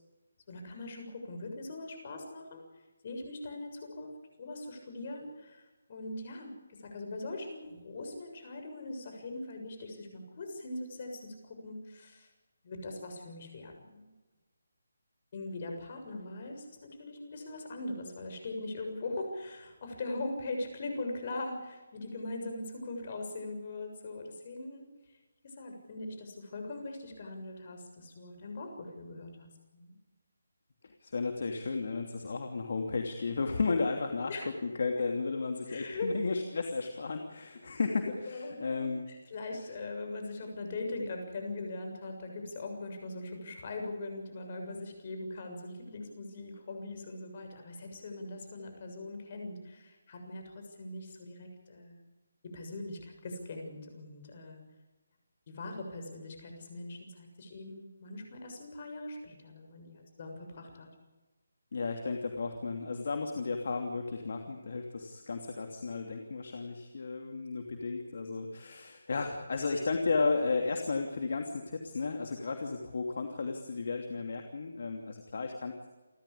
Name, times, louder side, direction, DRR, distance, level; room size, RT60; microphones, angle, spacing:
voice 1, 0.5-2.6 3.0-4.1 4.4-6.5 6.8-12.3 12.6-14.1 15.3-24.9 25.4-30.0 34.3-34.5 35.0-35.1 35.7-36.1 38.2-52.1 52.4-54.6 55.5-60.9, left 2 dB, 40° left, 4 dB, 6.9 m, -41 dB
voice 2, 30.8-34.3 34.6-39.0 61.7-75.8, left 4 dB, 60° left, 4 dB, 2.8 m, -34 dB
29.0 x 14.0 x 8.6 m, 1.2 s
figure-of-eight pair, 160°, 0 cm